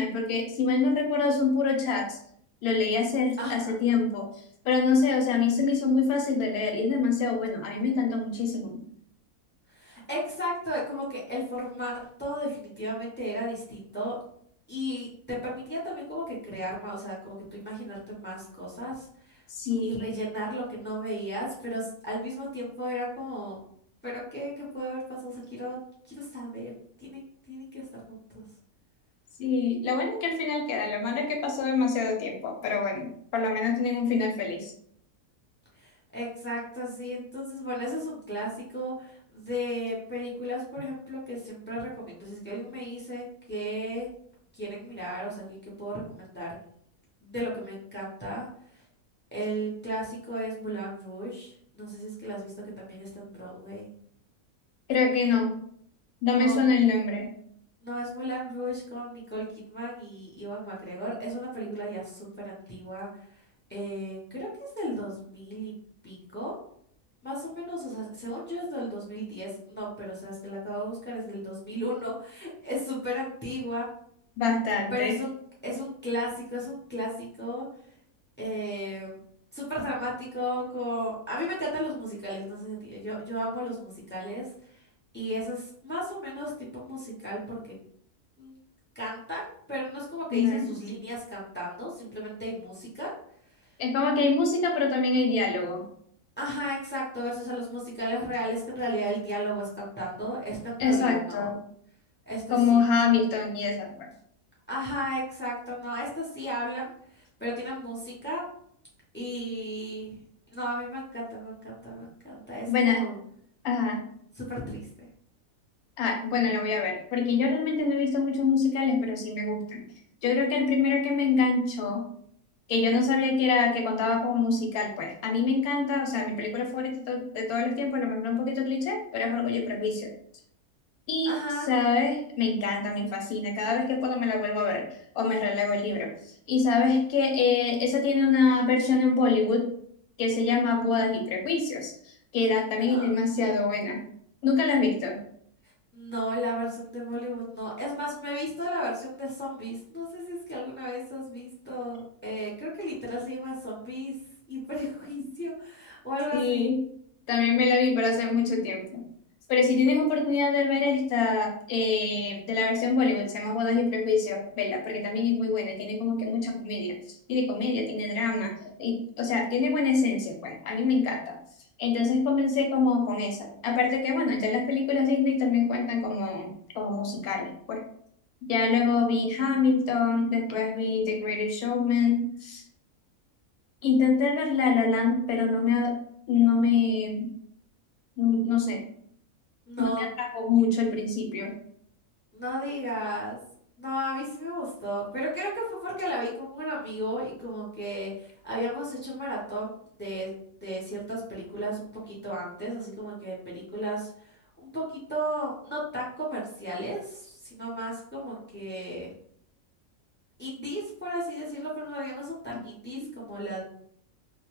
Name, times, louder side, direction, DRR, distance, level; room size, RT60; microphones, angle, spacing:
voice 1, 0.0-2.2 2.6-4.3 4.6-8.8 19.5-20.1 29.4-34.7 54.9-55.5 56.2-57.3 74.4-75.2 90.3-90.7 93.8-95.8 100.8-101.5 102.5-104.1 112.7-113.0 113.6-114.0 116.0-119.8 120.2-122.0 122.7-130.1 131.1-131.3 131.7-134.9 135.2-136.1 136.5-139.7 140.2-141.9 142.3-144.0 144.4-145.2 156.3-156.8 157.3-159.0 159.5-166.9 167.3-171.4 171.8-177.8 178.5-182.6 183.8-186.0 186.3-187.3 188.2-188.8 189.8-191.5 212.9-213.0, left 4 dB, 80° left, 3 dB, 1.1 m, -25 dB
voice 2, 3.4-3.7 9.7-14.2 14.7-19.4 19.8-23.6 24.0-25.8 26.1-26.7 27.0-27.2 27.5-28.4 35.8-44.1 44.5-46.5 47.2-48.5 49.3-53.9 56.3-56.7 57.8-63.1 63.7-64.5 64.8-65.7 66.0-66.6 67.2-73.9 74.9-75.4 75.6-77.7 78.4-79.1 79.5-84.5 84.7-84.8 85.1-87.7 88.4-88.6 89.0-93.1 96.4-101.5 102.3-102.8 104.7-108.4 109.1-110.2 110.5-113.2 114.3-114.9 131.2-131.7 142.9-143.1 145.9-154.2 154.5-156.7 179.5-179.6 189.7-190.1 192.3-193.4 193.8-200.3 200.6-209.1 210.4-213.6, equal, 15° left, -6 dB, 0.3 m, -34 dB
2.4 x 2.2 x 3.0 m, 0.64 s
omnidirectional pair, 1.6 m